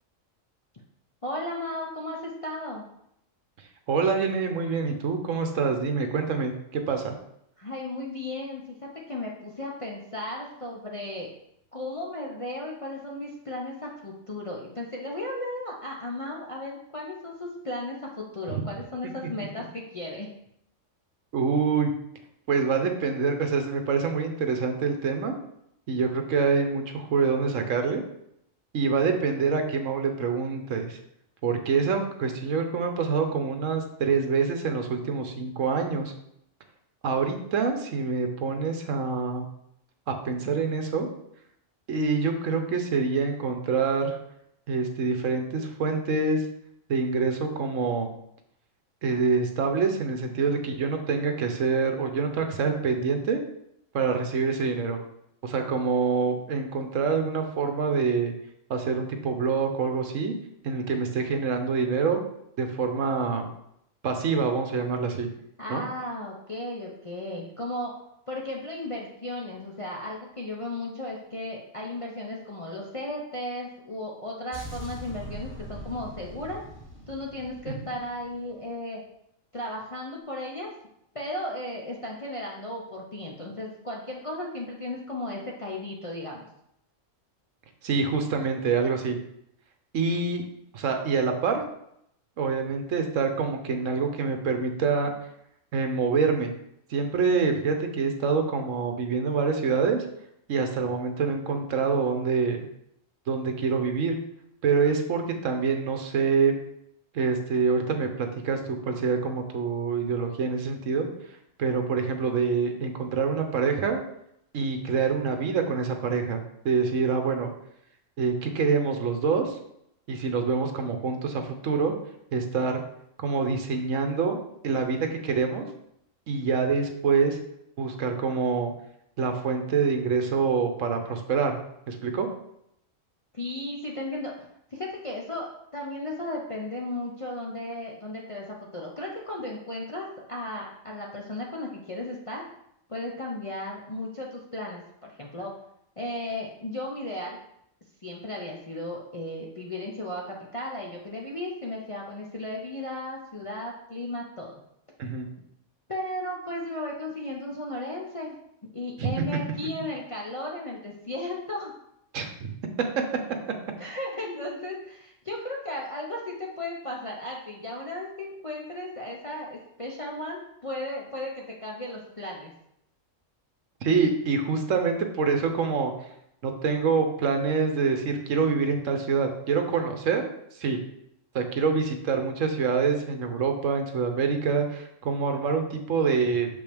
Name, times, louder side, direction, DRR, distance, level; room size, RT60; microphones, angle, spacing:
voice 1, 1.2-2.9 7.6-11.3 11.7-20.3 65.6-68.0 68.3-76.6 77.1-79.0 79.5-80.7 81.1-86.5 133.3-134.3 134.7-142.4 142.9-145.5 146.0-147.4 148.0-154.6 155.9-158.4 158.7-161.7 163.8-172.5, left 1 dB, 30° left, -2 dB, 0.7 m, -35 dB
voice 2, 3.9-7.2 18.5-18.6 21.3-21.9 22.5-25.3 25.9-28.0 28.7-31.0 31.4-36.1 37.0-39.5 40.1-41.1 41.9-44.2 44.7-46.4 46.9-48.1 49.0-53.4 53.9-55.0 55.4-58.3 58.7-60.3 60.6-62.2 62.6-63.5 64.0-65.3 65.7-65.8 77.7-77.9 87.8-89.2 89.9-90.4 90.7-91.6 92.4-95.1 95.7-96.5 96.9-100.0 100.5-102.7 103.3-104.2 104.6-106.5 107.1-111.1 111.6-114.0 114.5-117.5 118.2-119.6 120.1-122.0 122.3-122.8 123.2-125.7 126.3-127.4 127.8-128.7 129.2-131.6 131.9-132.3 155.0-155.3 159.0-159.3 162.1-162.5 173.8-175.9 176.4-180.3 180.6-180.8 181.3-186.5, right 5 dB, 75° right, 5 dB, 1.2 m, -26 dB
sound 1, 74.5-78.6, right 1 dB, 10° right, 1.0 m, -41 dB
6.2 x 5.2 x 3.4 m, 0.76 s
omnidirectional pair, 1.4 m